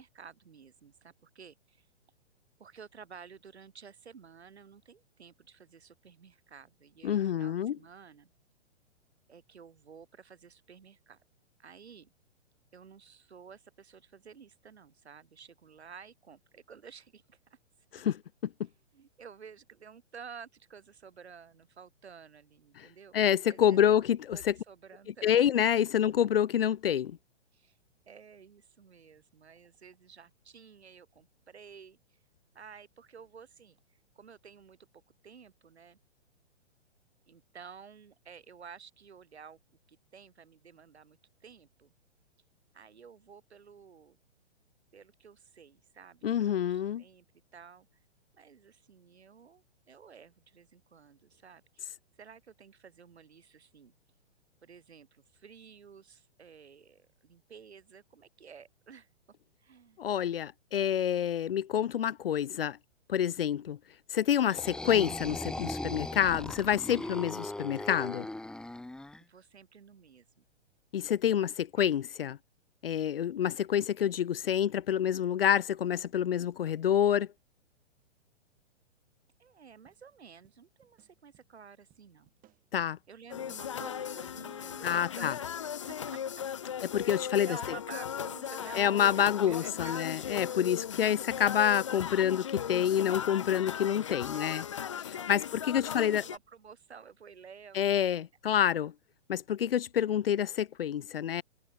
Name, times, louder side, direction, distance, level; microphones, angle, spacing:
voice 1, 0.0-1.9 2.6-8.3 9.3-11.2 11.6-12.1 12.7-17.6 18.9-23.1 23.4-23.9 24.3-25.4 27.5-27.8 28.1-32.0 32.5-33.8 34.1-36.0 37.3-39.6 39.9-41.9 42.7-44.2 44.9-47.3 47.5-47.9 48.3-51.9 52.2-53.9 54.6-59.1 59.6-60.0 63.5-63.7 69.3-70.4 71.8-71.9 79.4-82.3 83.1-85.5 85.9-86.2 86.8-89.0 89.4-90.2 94.3-94.7 95.1-95.5 95.8-98.0 98.6-98.8, right 6 dB, 65° right, 4.5 m, -52 dB
voice 2, 7.0-7.8 17.9-18.2 22.8-22.9 23.1-24.5 25.2-27.2 46.2-47.0 60.0-62.8 63.1-63.8 64.1-68.3 70.9-72.4 72.8-77.3 82.7-83.0 84.8-85.4 86.8-87.6 88.7-94.6 95.0-96.2 97.7-98.9 99.3-101.4, left 9 dB, 50° left, 0.8 m, -28 dB
sound 1, 64.4-69.2, left 1 dB, ahead, 1.3 m, -38 dB
sound 2, 79.8-85.7, right 15 dB, 25° right, 6.9 m, -68 dB
sound 3, 83.3-96.4, left 8 dB, 30° left, 0.3 m, -37 dB
figure-of-eight pair, 120°, 35 cm